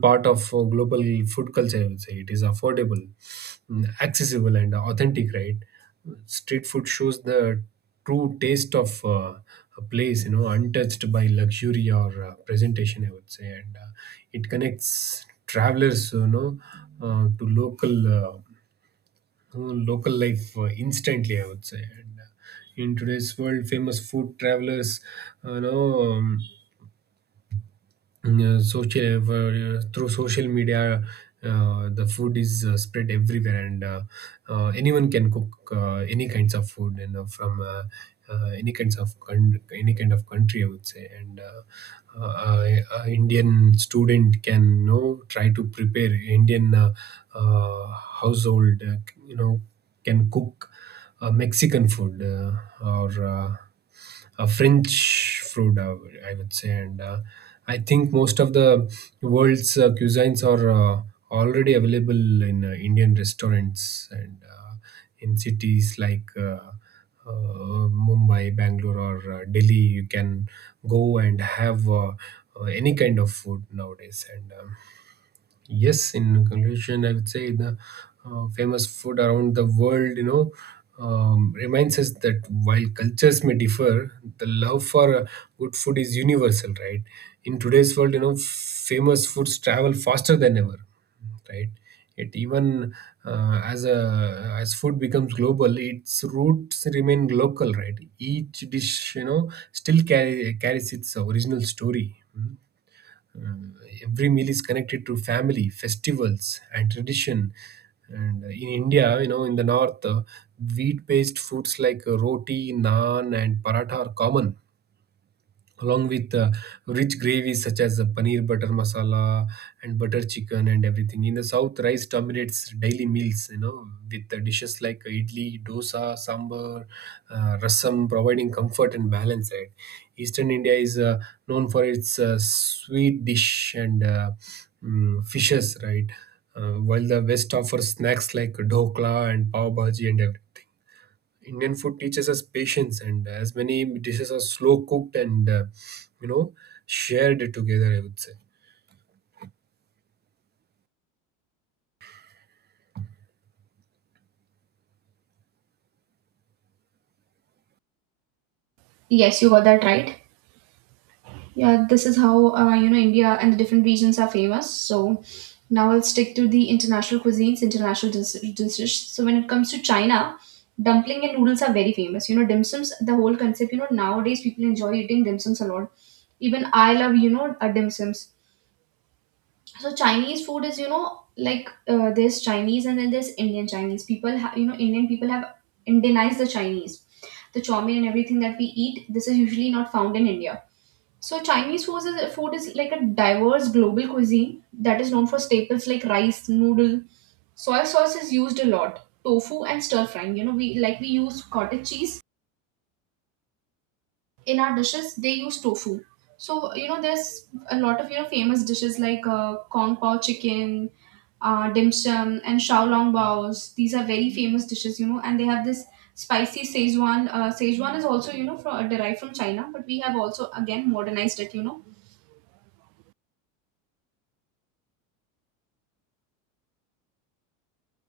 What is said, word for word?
part of uh, global food culture, I would say. It is affordable, mm, accessible, and authentic, right? Street food shows the true taste of uh, a place, you know, untouched by luxury or uh, presentation, I would say. And uh, it connects travelers, you know, uh, to local. Uh, uh, local life uh, instantly, I would say. And uh, in today's world, famous food travelers, uh, you know, um, uh, social uh, through social media, uh, the food is uh, spread everywhere, and uh, uh, anyone can cook uh, any kinds of food, you know, from uh, uh, any kinds of con- any kind of country, I would say. And uh, uh, a Indian student can, you know, try to prepare Indian uh, uh, household, uh, you know, can cook uh, Mexican food, uh, or uh, a French food, uh, I would say. And uh, I think most of the world's uh, cuisines are uh, already available in uh, Indian restaurants, and uh, in cities like uh, uh, Mumbai, Bangalore, or uh, Delhi. You can go and have uh, uh, any kind of food nowadays. And um, yes, in conclusion, I would say the uh, famous food around the world, you know, um, reminds us that while cultures may differ, the love for uh, good food is universal, right? In today's world, you know, famous foods travel faster than ever, right? It even uh, as a as food becomes global, its roots remain local, right? Each dish, you know, still carry, carries its original story. Mm. Uh, every meal is connected to family, festivals, and tradition. And uh, in India, you know, in the north, uh, wheat-based foods like uh, roti, naan, and paratha are common, along with uh, rich gravies such as the paneer butter masala and butter chicken and everything. In the south, rice dominates daily meals, you know, with the dishes like idli, dosa, sambar, uh, rasam, providing comfort and balance, right? Eastern India is uh, known for its uh, sweet dish and uh, mm, fishes, right? Uh, while the west offers snacks like dhokla and pav bhaji and everything. Indian food teaches us patience, and as many dishes are slow cooked and uh, you know, shared together, I would say. Yes, you got that right. Yeah, this is how uh, you know India and the different regions are famous. So now I'll stick to the international cuisines, international dis- dishes. So when it comes to China, dumpling and noodles are very famous. You know, dim sums, the whole concept. You know, nowadays people enjoy eating dim sums a lot. Even I love, you know, uh, dim sums. So Chinese food is, you know, like uh, there's Chinese and then there's Indian Chinese. People, ha- you know, Indian people have Indianized the Chinese. The chow mein and everything that we eat, this is usually not found in India. So Chinese food is food is like a diverse global cuisine that is known for staples like rice, noodle. Soy sauce is used a lot. Tofu and stir frying. You know, we like we use cottage cheese in our dishes. They use tofu. So you know, there's a lot of you know famous dishes like uh, kong pao chicken, uh, dim sum, and xiaolong baos. These are very famous dishes. You know, and they have this spicy Szechuan. Uh, Szechuan is also you know from, derived from China, but we have also again modernized it. You know,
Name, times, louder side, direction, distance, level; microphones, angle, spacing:
voice 1, 0.0-5.6 6.0-7.7 8.1-18.4 19.5-26.6 27.5-27.6 28.2-49.6 50.0-53.6 54.0-66.8 67.3-75.0 75.7-90.8 91.2-91.7 92.2-102.6 103.1-107.8 108.1-114.5 115.8-136.3 136.5-140.4 141.4-148.3 149.4-149.5 152.0-152.2 152.9-153.1, right 9 dB, 25° right, 1.1 m, -23 dB
voice 2, 159.1-160.2 161.2-175.9 176.4-178.3 179.7-185.5 185.9-187.0 187.2-190.6 191.2-197.1 197.6-202.2 204.5-206.0 206.4-210.9 211.4-215.8 216.2-221.8, right 32 dB, 55° right, 1.1 m, -23 dB
supercardioid pair, 120°, 41 cm